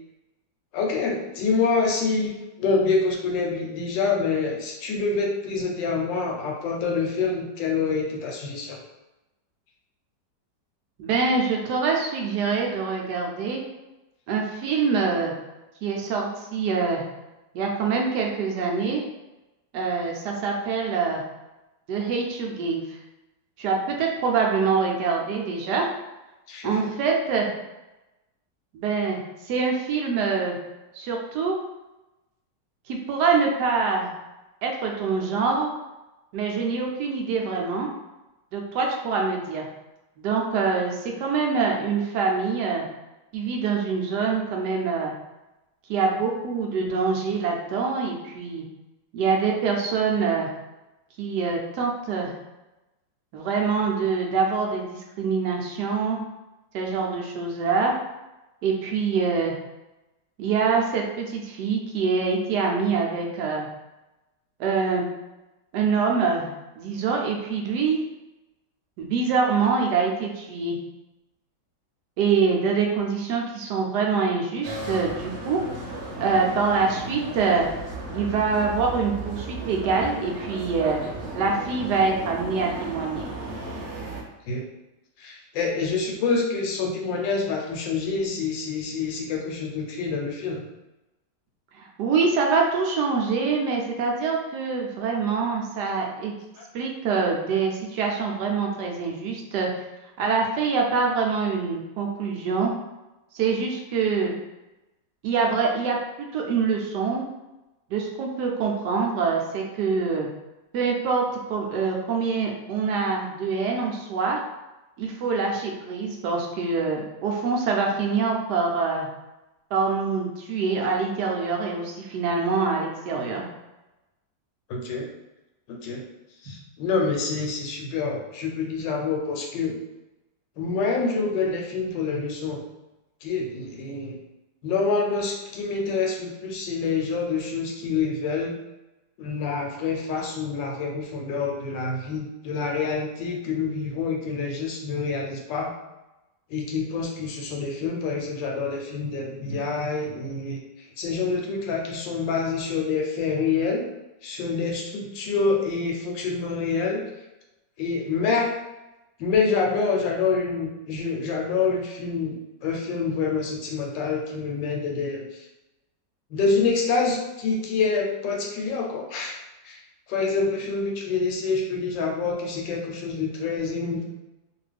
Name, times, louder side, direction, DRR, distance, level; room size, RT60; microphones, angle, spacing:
voice 1, 0.7-2.3 2.6-8.8 26.5-26.8 84.5-84.6 85.2-90.6 96.6-96.7 124.7-125.1 125.8-126.0 126.4-129.7 130.6-132.6 133.2-134.2 134.6-138.5 139.2-145.7 146.5-150.6 151.0-153.8 154.2-157.0 157.8-158.5 159.2-162.3 162.6-165.5 166.3-169.4 169.6-169.8 170.1-174.0, left 4 dB, 85° left, 0 dB, 1.4 m, -26 dB
voice 2, 11.0-13.6 14.3-15.3 15.8-17.0 17.5-19.0 19.7-21.2 21.9-22.8 23.6-25.9 26.6-27.5 28.7-29.2 29.5-30.6 30.9-31.5 32.9-34.1 34.6-35.7 36.3-37.9 38.5-39.7 40.2-42.9 43.3-45.1 45.9-48.6 49.1-50.5 51.2-52.3 53.3-56.2 56.7-57.9 58.6-59.6 60.4-63.7 64.6-65.0 65.7-68.0 69.0-70.8 72.2-75.6 76.2-77.7 78.1-81.0 81.3-83.3 91.8-96.3 96.7-99.8 100.2-102.7 103.3-104.3 105.2-107.2 107.9-110.3 110.7-111.2 111.5-114.4 115.0-119.1 119.7-123.4 149.4-149.6, right 5 dB, 75° right, 0 dB, 1.1 m, -25 dB
sound 1, 74.6-84.2, right 2 dB, 55° right, 0.7 m, -35 dB
3.0 x 2.5 x 3.2 m, 1.0 s
omnidirectional pair, 1.9 m